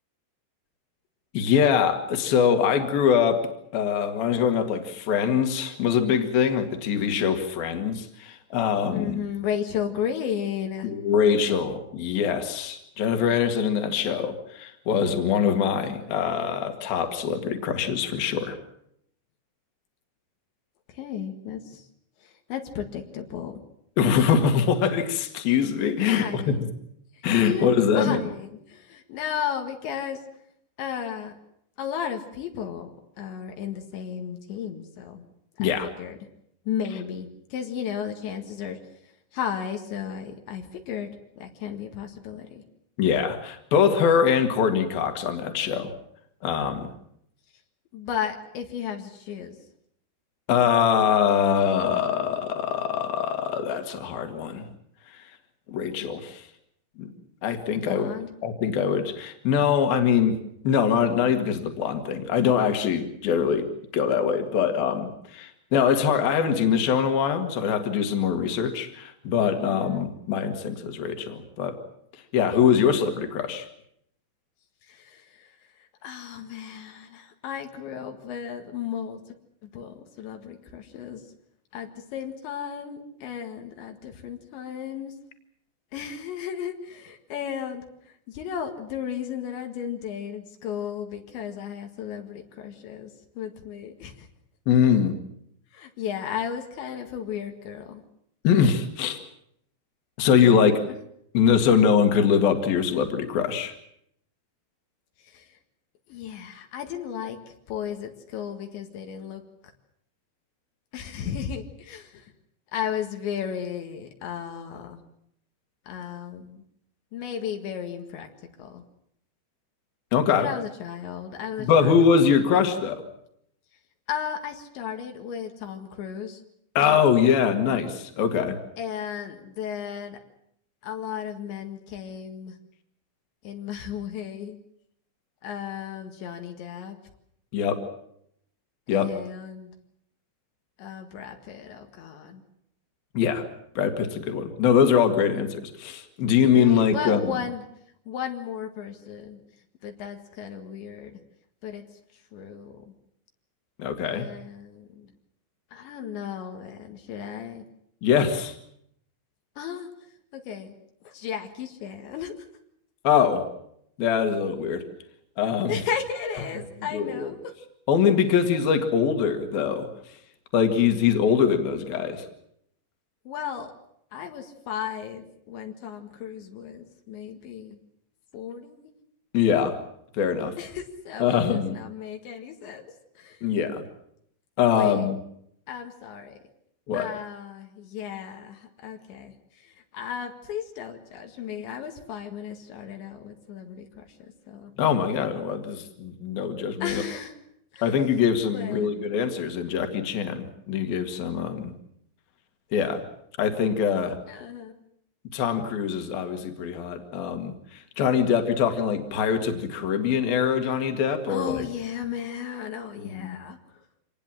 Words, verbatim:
Yeah, so I grew up uh, when I was growing up, like Friends was a big thing, like the T V show Friends. Um, Hmm, Rachel Green. Rachel, yes, Jennifer Aniston in that show was one of my uh, top celebrity crushes for sure. Okay, that's that's predictable. What? Excuse me? What, Why? is- what does that mean? Why? No, because uh a lot of people are in the same team, so I Yeah. figured maybe because you know the chances are high, so I I figured that can be a possibility. Yeah, both her and Courtney Cox on that show. Um, But if you have to choose, uh, that's a hard one. Rachel. I think I would. blonde. I think I would. No, I mean, no, not not even because of the blonde thing. I don't actually generally go that way, but um, no, it's hard. I haven't seen the show in a while, so I'd have to do some more research. But Hmm. um, my instinct says Rachel. But yeah, who was your celebrity crush? Oh man, I grew up with multiple celebrity crushes at the same time and at different times. And you know, the reason that I didn't date at school because I had celebrity crushes with me. Mm. Yeah, I was kind of a weird girl. So you like Yeah. no, so no one could live up to your celebrity crush. Yeah, I didn't like boys at school because they didn't look I was very uh um maybe very impractical. But I was Okay. a child. I was a But who was child. your crush though? Uh I started with Tom Cruise Oh yeah, nice. Okay. and then a lot of men came in my way. Um Johnny Depp Yep. Yep. and uh Brad Pitt. Oh God. Yeah, Brad Pitt's a good one. No, those are all great answers. Do you mean like Well, um one one more person, but that's kind of weird, but it's true. okay. And I don't know, man. Should I? Yes. Oh, okay. Jackie Chan. Oh, that is a little weird. Um It is. a I little know. weird. Only because he's like older though. Like he's he's older than those guys. Well, I was five when Tom Cruise was maybe forty. Yeah, fair enough. So it does not Um make any sense. yeah. Wait, Um I'm sorry. what? Uh, yeah, okay. Uh, please don't judge me. I was five when I started out with celebrity crushes, so. Oh my God, well, there's no judgment at all. I think you gave some really Well, good answers, and Jackie Chan. You gave some, um, yeah. I think uh, uh, Tom Cruise is obviously pretty hot. Um, Johnny Depp, you're talking like Pirates of the Caribbean era Johnny Depp, or oh like, yeah, man. Oh yeah.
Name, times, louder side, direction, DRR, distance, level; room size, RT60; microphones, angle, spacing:
voice 1, 1.3-3.5 3.7-9.2 10.8-18.6 24.0-26.7 27.2-28.2 35.6-35.9 43.0-45.9 46.4-46.9 50.5-54.7 55.1-55.2 55.7-56.5 57.0-57.1 57.4-58.1 58.4-60.4 60.6-63.7 63.9-71.8 72.3-73.7 94.7-95.1 98.4-99.2 100.2-100.8 101.3-103.7 120.1-120.5 121.6-123.0 126.8-128.6 137.5-137.8 138.9-139.1 143.2-143.4 143.8-147.4 153.8-154.3 158.0-158.6 163.0-163.4 164.0-164.8 165.4-165.8 166.9-167.3 167.9-169.9 170.5-172.3 179.3-179.8 180.2-180.5 181.2-181.8 183.4-183.8 184.6-185.2 186.9-187.1 194.8-197.0 197.8-201.7 202.7-203.0 203.4-204.2 205.3-211.7 213.0-213.4, left 7 dB, 60° left, 6 dB, 3.6 m, -23 dB
voice 2, 8.9-10.9 20.9-21.9 22.2-23.6 26.1-26.6 27.1-27.7 28.0-30.2 30.8-31.4 31.8-32.9 33.2-35.3 35.6-35.7 36.0-36.2 36.7-38.8 39.3-41.1 41.4-42.6 47.9-49.6 57.7-58.3 69.6-70.0 74.8-79.2 79.6-81.2 81.7-85.1 85.9-93.1 93.4-94.3 95.7-98.0 100.4-100.7 105.2-105.6 106.1-109.4 110.9-112.3 112.7-115.0 115.9-116.6 117.1-118.3 118.6-118.8 120.4-122.1 124.1-126.4 128.8-130.2 130.8-132.6 133.4-134.6 135.4-137.0 138.9-139.7 140.8-142.4 146.5-147.6 148.1-149.4 149.8-151.2 151.6-151.8 152.1-152.9 154.1-155.1 155.7-157.6 159.6-159.9 160.3-160.7 161.0-162.5 165.7-167.4 173.3-173.7 174.1-177.8 178.3-178.8 180.6-183.5 184.7-185.1 185.7-186.4 186.9-194.7 196.8-197.3 197.7-197.9 198.5-198.9 204.3-204.8 211.3-213.8, left 8 dB, 80° left, 5 dB, 4.2 m, -34 dB
26.5 x 19.5 x 7.5 m, 0.70 s
omnidirectional pair, 5.1 m